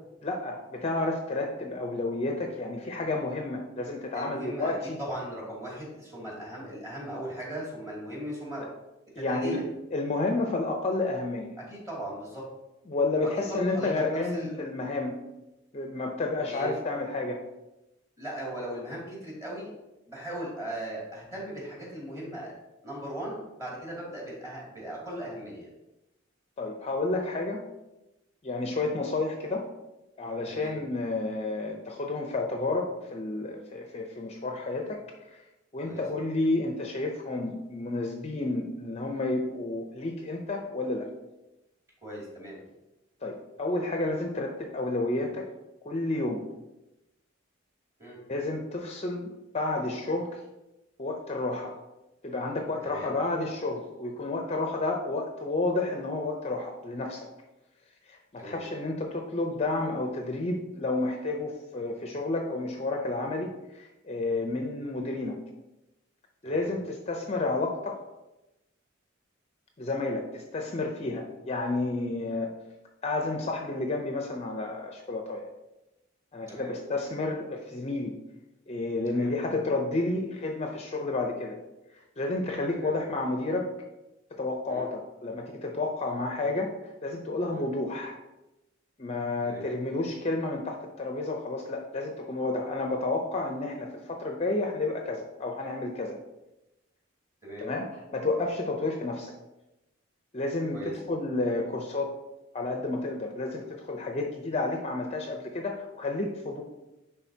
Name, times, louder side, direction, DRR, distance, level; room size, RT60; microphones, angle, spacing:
voice 1, 0.2-5.0 9.2-11.5 12.9-15.1 15.7-17.4 26.6-27.6 28.4-29.7 30.2-35.0 35.3-35.4 35.7-41.1 43.2-45.5 45.8-46.4 48.3-50.4 51.0-51.8 52.2-57.3 58.1-65.4 66.4-68.0 69.8-72.5 73.0-75.4 76.3-78.1 78.7-81.6 81.9-83.7 84.3-86.7 87.0-88.2 89.0-96.2 97.6-99.3 100.3-102.1 102.5-106.6, left 2 dB, 35° left, 3 dB, 0.5 m, -31 dB
voice 2, 4.1-4.7 5.0-8.7 9.2-9.7 11.7-12.4 13.2-14.8 16.5-16.7 18.2-19.7 20.1-22.5 22.8-25.7 30.5-30.8 35.8-36.0 42.0-42.6 48.0-48.2 52.8-53.1 58.4-58.7 66.4-66.7 76.5-76.8 79.1-79.3 82.7-83.0 84.7-84.9 87.5-87.6 89.4-89.7 97.4-97.7 100.7-100.9, right 1 dB, 15° right, -5 dB, 2.3 m, -38 dB
10.0 x 3.7 x 2.7 m, 0.97 s
head